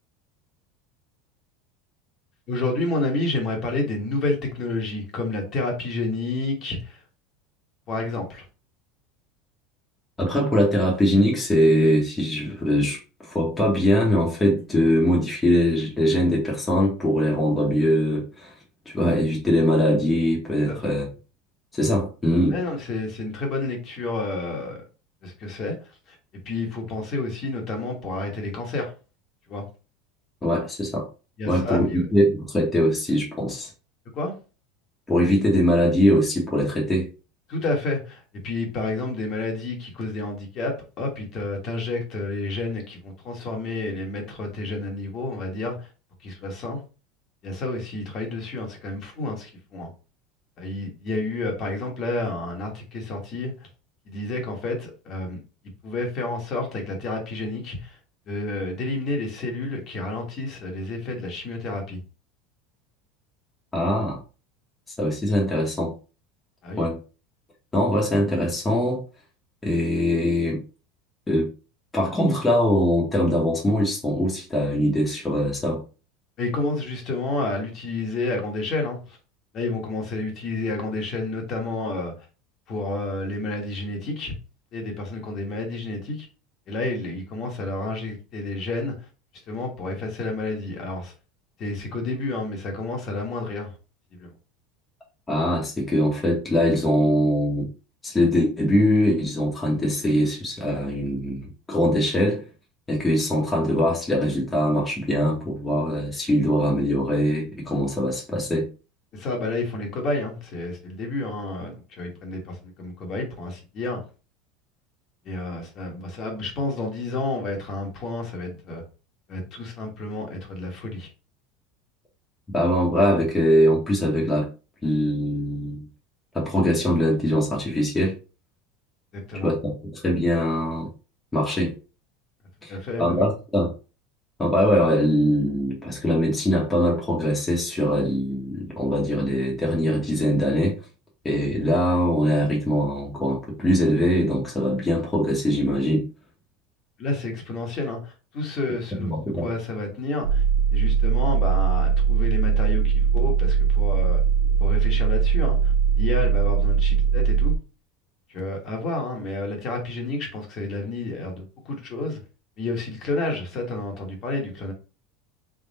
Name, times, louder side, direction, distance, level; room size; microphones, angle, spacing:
voice 1, 2.5-7.0 7.9-8.4 20.7-20.8 22.5-24.8 25.2-25.8 26.1-26.2 26.4-28.9 29.5-29.6 31.4-32.0 34.1-34.3 37.5-45.9 46.2-46.8 47.4-49.9 50.6-53.7 54.1-55.4 55.8-58.0 58.3-62.0 66.6-66.9 76.4-79.2 79.5-82.1 82.7-84.3 84.7-86.3 86.7-88.9 89.5-91.1 91.6-93.7 94.1-94.3 109.1-114.0 115.2-118.8 119.3-121.1 129.1-129.5 132.7-133.2 147.0-150.4 150.7-154.2 154.6-157.6 158.3-162.2 162.6-164.7, left 2 dB, 35° left, 1.3 m, -30 dB
voice 2, 10.2-18.5 18.9-21.1 21.7-22.6 30.4-31.1 31.4-33.7 35.1-37.1 63.7-64.2 65.0-65.9 66.8-67.0 67.7-69.0 69.6-70.6 71.3-71.5 71.9-75.8 95.3-97.7 98.0-102.4 102.9-108.7 122.5-124.5 124.8-125.9 126.3-128.1 129.4-130.9 131.3-131.7 132.6-133.7 134.4-140.8 141.2-146.0 149.0-149.5, equal, 10° left, 1.0 m, -22 dB
sound 1, 150.2-157.6, right 7 dB, 70° right, 0.8 m, -20 dB
3.7 x 2.4 x 4.1 m
supercardioid pair, 155°, 0 cm